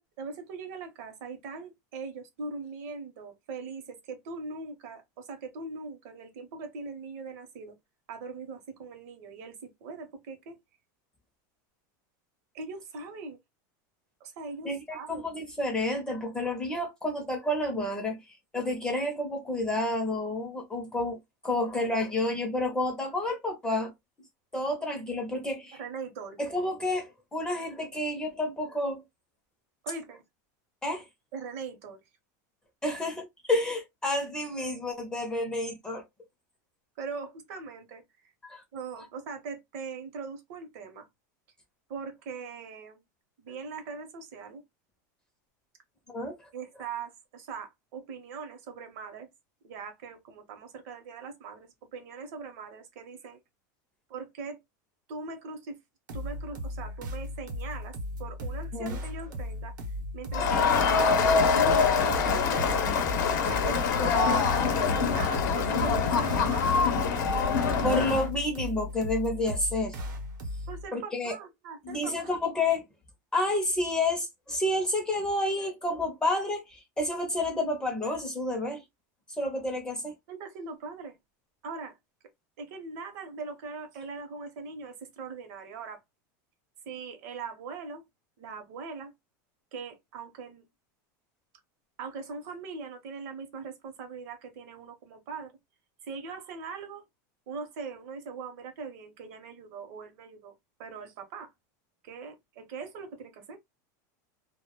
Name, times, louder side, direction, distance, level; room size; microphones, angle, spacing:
voice 1, 0.0-7.8 8.1-10.6 12.5-13.4 14.2-15.3 25.7-26.4 29.8-30.2 31.3-32.0 37.0-38.0 38.7-41.1 41.9-43.0 43.4-44.6 46.5-49.3 49.6-53.4 54.1-54.6 55.1-55.8 56.1-57.9 58.2-59.7 60.1-61.2 61.5-62.9 63.4-66.7 70.7-72.2 80.3-81.2 81.6-81.9 82.6-86.0 86.9-88.0 88.4-89.1 89.7-90.6 92.0-95.5 96.0-97.0 97.5-100.5 100.8-101.5 102.0-103.6, right 4 dB, 55° right, 0.6 m, -41 dB
voice 2, 14.6-18.2 18.5-21.2 21.4-23.9 24.5-25.8 26.4-29.0 30.8-31.0 32.8-36.0 38.4-38.6 46.1-46.4 58.7-59.0 60.4-60.5 67.8-70.0 70.9-71.3 71.8-72.8 73.3-78.8 79.4-80.1, left 1 dB, 10° left, 0.4 m, -30 dB
sound 1, 56.1-70.9, left 1 dB, 90° right, 0.7 m, -37 dB
Crowd, 60.3-68.3, left 5 dB, 80° left, 0.6 m, -25 dB
2.1 x 2.0 x 2.8 m
supercardioid pair, 165°, 10 cm